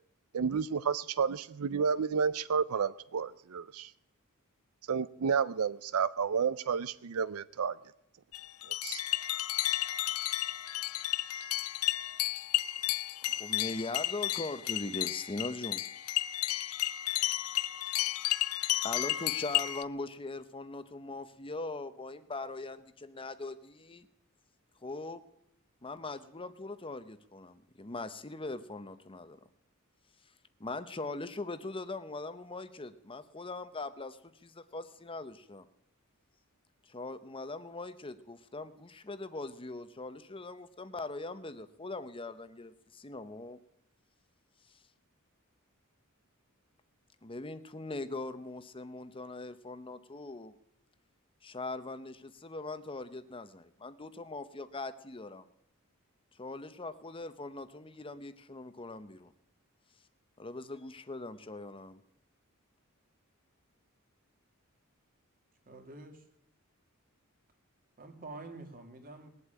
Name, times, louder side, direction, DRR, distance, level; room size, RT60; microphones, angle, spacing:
voice 1, 0.3-3.9 4.9-7.7 8.7-9.0, right 6 dB, 80° right, 16 dB, 0.5 m, -31 dB
sound 1, 8.3-19.8, left 15 dB, 80° left, 0.5 m, -33 dB
voice 2, 13.3-15.8 17.8-18.2 18.7-24.1 24.8-25.2 25.8-29.4 30.6-35.7 36.8-43.6 44.7-44.8 47.2-50.5 51.4-55.4 56.3-59.3 60.4-62.0, left 2 dB, 25° left, 12 dB, 0.8 m, -41 dB
voice 3, 65.7-66.2 68.0-69.3, right 2 dB, 40° right, 5 dB, 2.4 m, -47 dB
19.5 x 8.2 x 8.9 m, 0.79 s
head